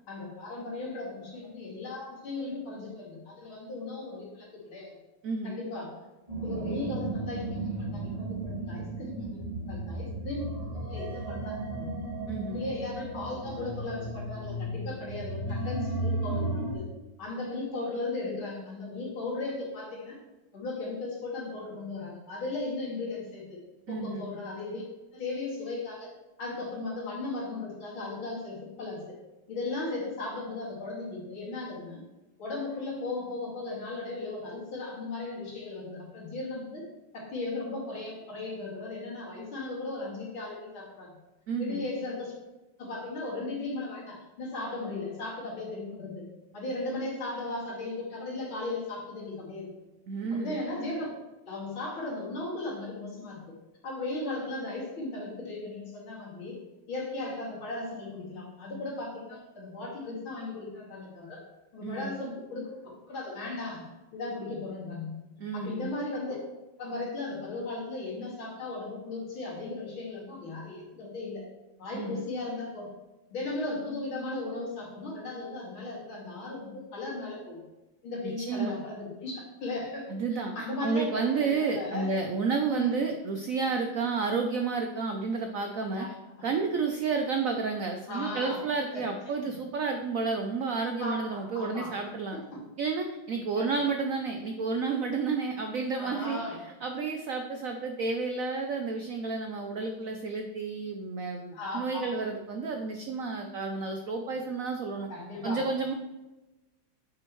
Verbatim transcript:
அந்த பாரம்பரியம்ன்ற ஒரு விஷயம் வந்து எல்லா விஷயங்களுக்கும் பரிஞ்சிட்டு வருது. அதுல வந்து உணவு ஒரு விலக்கு கிடையாது. ம்ஹ்ம். கண்டிப்பா. ஒரு வெயில் காலத்துல பார்த்தா இப்ப என்ன பண்ட்டாங்க, பள்ளிக் குழந்தைகள் ஐஸ்கிரீம் வாங்கி குடுக்குறாங்க. ஐஸ்கிரீம் முதல்ல என்ன பண்றாங்கன்னு தெரியுமா? ம்ஹ்ம். உண்மையிலே எல்லாருமே பால் தான் மூலப்பொருளா வச்சு பண்றாங்களா? கண்டிப்பா கிடையாது. ஒரு கண்டென்ஸ்ட் மில்க் பவுடர்ன்னு வருது. அந்த மில்க் பவுடர்ல இருந்து எடுக்குறாங்க. அந்த மில்க் பவுடரே உங்களுக்கு பார்த்தீங்கன்னா, எவ்ளோ கெமிக்கல்ஸ் போட்டு அந்த பவுடர் கொண்டு வராங்க. அதுல இன்னும் இன்கிரீடியன்ட்ஸ் சேர்த்து கோகோ ம்ஹ்ம். பவுடர் அது இது தேவையோ சுவைக்காக, அதுக்கப்புறமா வந்து வண்ணம் வரணுன்றதுக்காக அதுக்காக சில ஃபுட் கலர்ஸ் இதெல்லாம் சேர்த்து சாப்பிடும்போது அந்த குழந்தைங்களுக்கு என்ன ஆகுதுன்னா, உடம்புக்குள்ள போக போக போக நாளடைவில ஒரு அல்சர் அந்த மாரியான விஷயங்கள் வருது. அப்புறம் ஜீரணம் வந்து சக்தி வந்து ரொம்ப குறைய குறையுன்றது. அதாவது என்னன்னா வயசானவங்க கூட ஒரு ஐந்து இட்லி, ஆறு இட்லி சாப்பிடுறாங்க. ம்ஹ்ம். மிடில் ஏஜ்ல இருக்க பார்த்தீங்கன்னா, ஒரு ரெண்டு இட்லிக்கு மேல வேண்டாம். இன்னும் சாப்பிட முடியல. சாப்பிட்டது அப்படியே திருப்பி வந்துருது. மதியம் ரெண்டு மணிக்கு சாப்பிடவா சண்டைன்னு கூப்பிட்டா கூட, இல்ல காலையில சாப்பிட்டது எங்களுக்கு அப்படியே இருக்கு. அப்படின்னா ம். என்னன்னா ஜீரணம் அவங்க சாப்பிடுற அந்த உணவுகள் அந்த மாரி மோசமா இருக்கு. அப்ப வெயில் காலத்துல அந்த ஐஸ்கிரீம் தவிர்த்துட்டு இப்ப நீங்க சொன்ன மாதிரி, இயற்கையா இருக்கிற அந்த பழரசங்கள் குடிக்கலாம். அது கூட பார்த்தீங்கன்னா, அந்த பாட்டில் ட்ரிங்க்ஸ் தான் வாங்கி குடிக்கிறேன்றாங்களே தவிர, நம்ம ம். பழரசம் குடுக்க கூட அது வேண்டாம். இதான் குடிக்க போறேன்றாங்க. அப்ப ம். இந்த மாரி வந்து பாரம்பரியத்துல அந்த பருவ காலத்துல என்ன சாப்பிட்டா உடம்பு குளிர்ச்சி அப்படிங்கிற விஷயங்கள வந்து அவங்க யாரும் ஏத்துக்கிறதே இல்ல. வாய்க்கு ம்ஹ்ம். ருசியா இருந்தா போதும். தினமே ஒரு புது விதமான உணவு சாப்பிடணும். இரண்டாவது வந்து அது மேல இருக்கிற அந்த ஆர்வம் வந்து கலர்னால போகும். இந்த பிங்க் நிச்சயமா. கலர், அப்புறம் இந்த கிரீன் கலர்ல அதுதான். அந்த மாரி தான் அவங்களுக்கு வந்து போகுமே தவிர அந்த உணவு வந்து ருசியா இருக்கா, ஆரோக்கியமா இருக்கா அப்படின்றத பார்க்காம, ஆ, கண்ணுக்கு ருசியா இருக்கான்னு பார்க்குறாங்க. ஆ, செம்ம கலர்ஃபுல்லா இருக்கே! கரெக்ட். அப்போ இது சூப்பரா இருக்கும் போல. ரொம்ப ஆரோக்கியமானது. ஆமா, நம்ம போய் உடனே ஆமா. சாப்பிட்டுறலாம். இல்லன்னா, இன்னைக்கு ஒரு நாள் கண்டிப்பா. மட்டும் தானே, இன்னைக்கு ஒரு நாள் மட்டும் தானே அப்படின்ற ஆ, மாதிரி அப்படியே சாப்பிட்டு, சாப்பிட்டு தேவையில்லாத அந்த விஷயங்கள நம்ம உடலுக்குள்ள செலுத்தி ம ஆமா. நோய்கள் வர்றதுக்கு வந்து அது நிச்சயமா காரணம் தான். அது ஸ்லோ பாய்சன் தான் சொல்லணும். கண்டிப்பா. கொஞ்சம் கொஞ்சமா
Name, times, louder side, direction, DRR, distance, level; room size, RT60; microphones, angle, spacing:
voice 1, 0.1-5.0 5.4-5.9 6.4-12.1 12.5-16.9 17.2-20.2 20.5-23.6 23.9-24.8 25.1-26.1 26.4-29.0 29.5-32.0 32.4-36.9 37.1-41.1 41.6-42.3 42.8-46.3 46.5-49.7 50.3-51.1 51.5-53.4 53.8-56.6 56.9-61.4 61.7-62.7 63.1-65.2 65.5-66.4 66.8-71.4 71.8-72.9 73.3-77.6 78.0-82.1 82.7-82.9 85.9-86.1 86.4-86.5 88.1-88.6 88.9-89.0 89.4-89.5 91.0-91.9 92.5-92.6 93.5-93.8 96.0-96.6 101.5-102.1 105.1-105.6, left 2 dB, 80° left, -5 dB, 3.3 m, -36 dB
sound 1, 6.3-16.7, right 2 dB, 20° right, 1.6 m, -34 dB
voice 2, 12.3-12.6 23.9-24.3 41.5-41.8 50.1-50.6 61.8-62.1 65.4-65.9 71.9-72.2 78.2-78.7 80.1-86.1 86.4-92.4 92.8-96.4 96.8-105.1 105.4-105.9, right 4 dB, 85° right, 4 dB, 0.7 m, -31 dB
8.6 x 6.2 x 3.1 m, 1.1 s
omnidirectional pair, 2.2 m